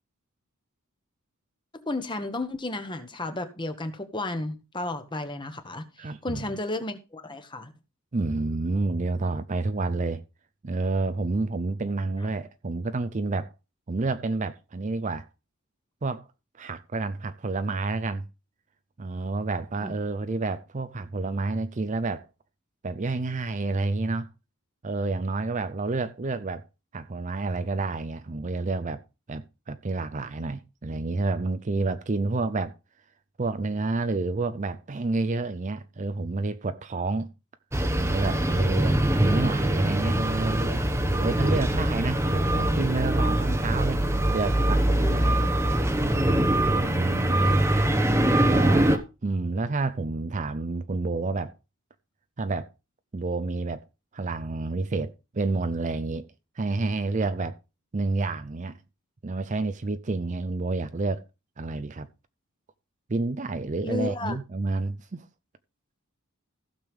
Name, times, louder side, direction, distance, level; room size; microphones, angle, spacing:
voice 1, 1.7-5.8 6.2-7.7 19.8-19.9 47.3-47.6 63.8-64.4, left 2 dB, 20° left, 1.2 m, -33 dB
voice 2, 6.0-6.4 8.1-10.2 10.6-13.5 13.9-15.3 16.0-16.3 16.6-18.3 19.0-22.3 22.8-24.3 24.8-26.7 26.9-29.0 29.3-32.7 33.4-37.3 37.9-44.0 44.3-45.5 46.6-47.5 48.5-51.5 52.4-52.7 53.1-53.8 54.1-56.3 56.6-57.6 57.9-58.8 59.2-61.2 61.6-62.1 63.1-65.2, right 3 dB, 35° right, 0.5 m, -29 dB
sound 1, 37.7-49.0, right 1 dB, 10° right, 0.9 m, -23 dB
15.5 x 6.6 x 3.5 m
head